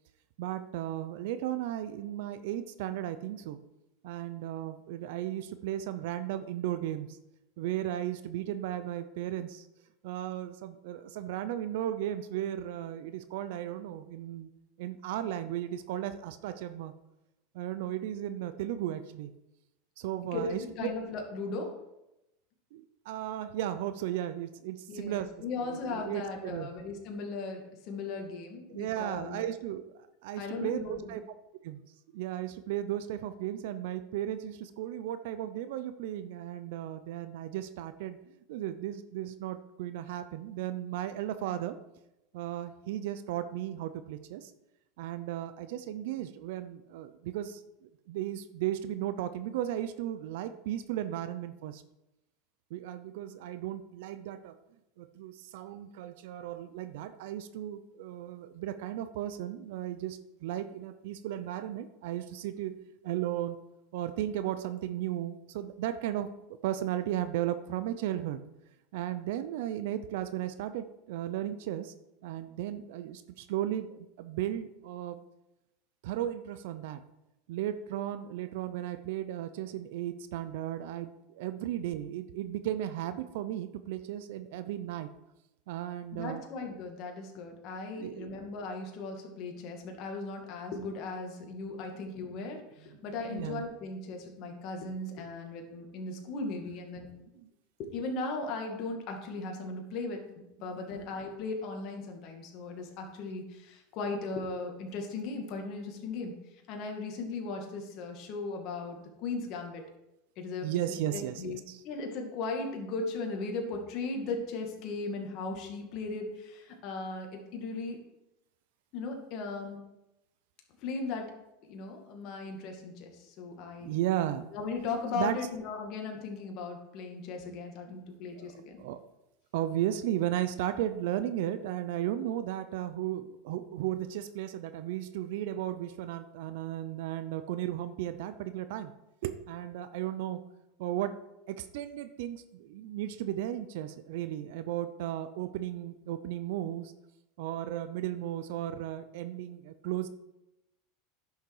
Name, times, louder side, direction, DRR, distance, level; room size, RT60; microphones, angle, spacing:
voice 1, 0.4-3.6 4.0-7.2 7.6-9.7 10.0-14.5 14.8-16.9 17.5-19.3 20.0-20.9 22.7-25.3 25.6-26.7 28.7-29.9 30.2-31.2 31.6-31.8 32.1-41.8 42.3-44.5 45.0-51.8 52.7-54.6 55.0-62.7 63.0-63.6 63.9-66.3 66.6-68.4 68.9-71.9 72.2-75.2 76.0-77.0 77.5-85.1 85.7-86.4 87.9-88.3 93.3-93.6 97.3-97.5 100.6-101.0 110.6-111.8 123.8-124.5 125.1-125.4 128.3-128.5 128.8-129.0 129.5-138.9 139.2-140.4 140.8-141.1 141.5-146.9 147.4-150.1, right 12 dB, 70° right, 12 dB, 0.6 m, -35 dB
voice 2, 20.3-21.7 24.9-29.5 30.4-31.1 86.1-97.1 97.8-106.4 106.7-109.8 110.4-110.7 111.1-118.0 118.9-119.8 120.8-121.3 121.7-124.0 124.5-128.8, left 3 dB, 55° left, 2 dB, 2.2 m, -37 dB
10.0 x 6.6 x 4.8 m, 0.91 s
hypercardioid pair, 105°, 0 cm